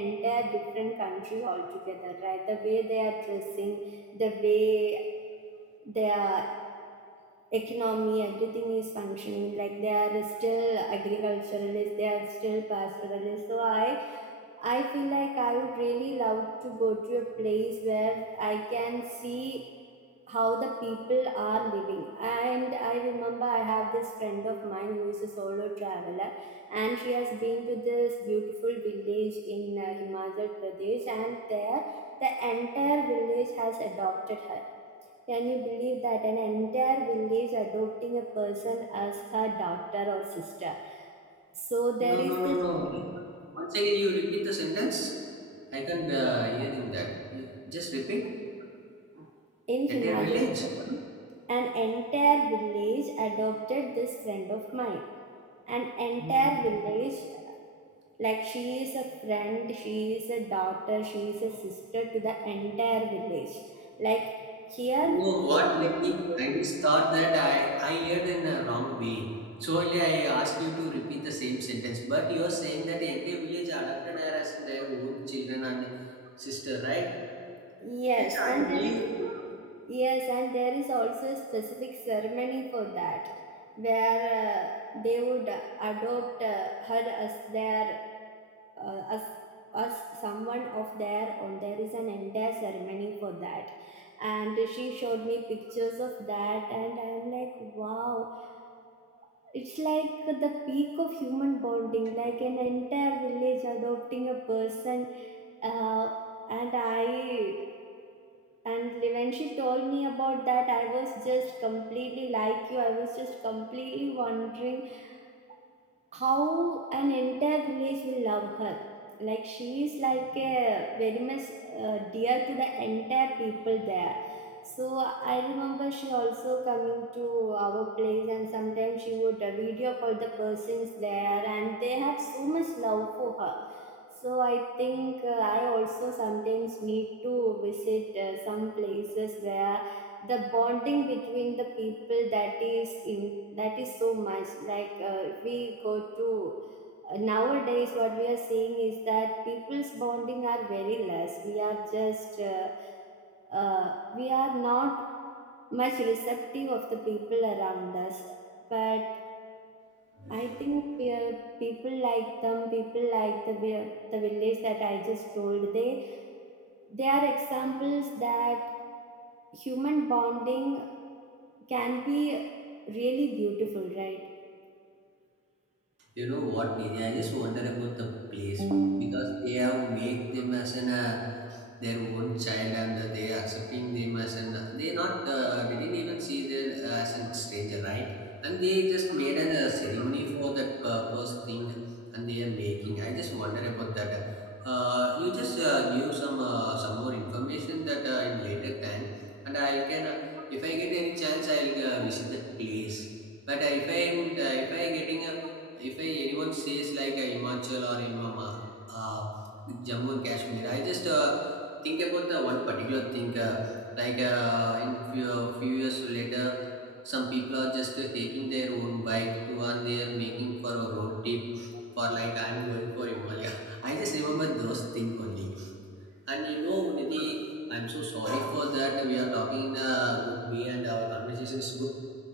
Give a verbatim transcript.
entire different country altogether, right? The way they are dressing, the way their economy, everything is functioning. Like they are still agriculturalists, they are still pastoralists. So I I feel like I would really love to go to a place where I can see how the people are living. And I remember I have this friend of mine who is a solo traveler, and she has been to this beautiful village in uh, Himachal Pradesh, and there the entire village has adopted her. Can you believe that an entire village adopting a person as her daughter or sister? So there No, is no, no, this. no. Once again, you repeat the sentence. I can't uh, hear in that. You just repeat. In Entire Himachal village. Pradesh, an entire village adopted this friend of mine. An entire village, like she is a friend, she is a daughter, she is a sister to the entire village. Like here, No, what made me? I just thought that I I heard in a wrong way. So only I asked you to repeat the same sentence. But you are saying that the entire village adopted her as their own children and sister, right? Yes, I and there is believe. yes, and there is also a specific ceremony for that, where uh, they would adopt uh, her as their uh, as as someone of their own. There is an entire ceremony for that, and she showed me pictures of that, and I'm like, wow, it's like the peak of human bonding, like an entire village adopting a person, uh, and I and when she told me about that, I was just completely like you. I was just completely wondering how an entire village will love her. Like she is like a very much uh, dear to the entire people there. So I remember she also coming to our place, and sometimes she would uh, video call the persons there, and they have so much love for her. So I think uh, I also sometimes need to visit uh, some places where the bonding between the people that is in that is so much. Like uh, if we go to uh, nowadays, what we are seeing is that people's bonding are very less. We are just uh, uh, we are not much receptive of the people around us, but I think uh, people like them, people like the vi- the village that I just told. They they are examples that human bonding can be really beautiful, right? You know what, Nidhi? I just wonder about the place because they have made them as an uh, their own child and uh, they are accepting them as an uh, they not uh, they didn't even see them as a stranger, right? And they just made an, a ceremony for that purpose thing and they are making. I just wonder about that. Uh, you just uh, give some uh, some more information that uh, in later time, and I can uh, if I get any chance I'll uh, visit that place. But uh, if I am uh, if I getting a if I, anyone says like uh, Himachal or Imama, uh, Jammu and Kashmir, I just uh, think about the one particular thing. Uh, like uh, in few, few years later, some people are just uh, taking their own bike to and they are making for a road trip for like I'm going for Himalaya. I just remember those things only. And you know, Nidhi, I'm so sorry for that. We are talking in a good way and our conversation is good.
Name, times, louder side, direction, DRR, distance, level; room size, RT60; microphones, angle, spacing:
voice 1, 0.0-5.0 5.9-6.5 7.5-14.3 14.6-19.6 20.3-34.7 35.3-41.1 41.7-42.6 49.2-49.3 49.7-50.5 50.9-51.0 51.5-55.0 55.7-57.6 58.2-63.6 64.0-64.3 64.7-65.2 65.5-66.5 68.5-68.6 77.8-79.4 79.9-83.2 83.8-88.0 88.8-89.3 89.7-98.3 99.5-105.4 105.6-106.2 106.5-107.6 108.6-115.2 116.1-118.8 119.2-124.4 124.8-133.8 134.2-146.6 147.0-152.9 153.5-155.0 155.7-158.4 158.7-159.1 160.3-166.2 166.9-168.6 169.5-170.9 171.7-172.5 172.9-174.2 178.6-179.3 185.3-185.4 189.1-189.3 190.0-190.1 190.8-190.9 223.1-223.2 227.1-227.2, right 3 dB, 30° right, 4 dB, 0.6 m, -30 dB
voice 2, 42.0-43.0 43.5-45.1 45.7-48.2 49.9-50.6 56.2-56.4 65.0-69.3 69.6-75.9 76.4-77.1 78.2-79.3 160.2-160.6 176.2-178.6 179.0-181.2 181.5-188.1 188.4-191.7 192.1-194.2 194.6-199.1 199.4-200.2 200.5-203.1 203.5-205.4 205.7-208.6 208.9-209.3 209.7-211.4 211.8-213.6 214.0-216.6 217.0-221.7 222.0-225.7 226.3-227.4 227.7-231.8, right 1 dB, 55° right, -1 dB, 2.5 m, -30 dB
22.5 x 12.0 x 4.4 m, 2.5 s
head